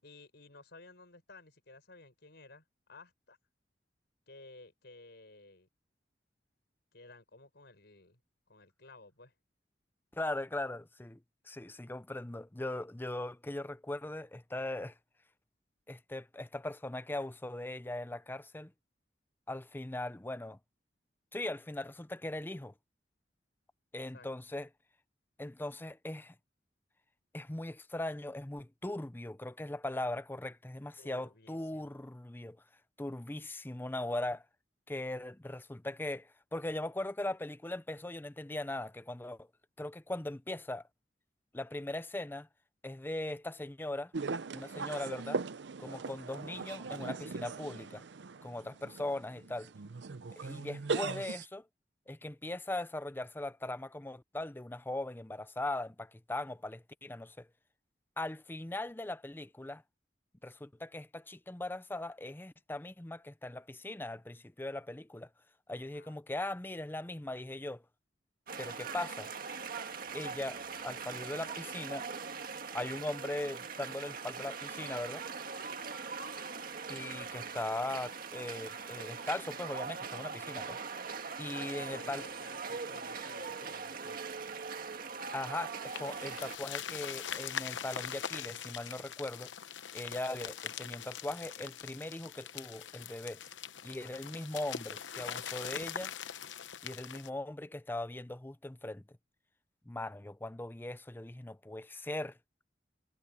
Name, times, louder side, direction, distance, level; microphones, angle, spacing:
voice 1, 0.0-3.4 4.3-5.7 6.9-8.2 8.5-9.3 24.1-24.3 31.0-32.0 65.9-66.2 81.5-84.2, left 3 dB, 65° left, 6.3 m, -55 dB
voice 2, 10.1-11.2 11.5-14.9 15.9-18.7 19.5-20.6 21.3-22.7 23.9-24.7 25.4-26.3 27.3-32.6 33.0-34.4 34.9-39.5 39.8-40.8 41.5-42.5 42.8-44.1 44.5-45.4 45.8-48.0 48.4-49.7 50.3-51.6 52.1-57.5 58.2-59.8 60.4-65.3 65.7-67.8 68.6-69.3 70.1-72.1 72.7-75.2 76.9-80.8 81.4-82.2 85.3-89.5 89.9-93.4 93.8-96.1 96.8-99.0 99.9-102.4, left 1 dB, 10° left, 0.6 m, -39 dB
getting in the elevator, 44.1-51.5, right 4 dB, 65° right, 0.6 m, -39 dB
Ambiente - platerias compostela, 68.5-86.6, right 5 dB, 50° right, 1.8 m, -41 dB
sound 1, 85.8-97.3, left 8 dB, 85° left, 0.9 m, -42 dB
head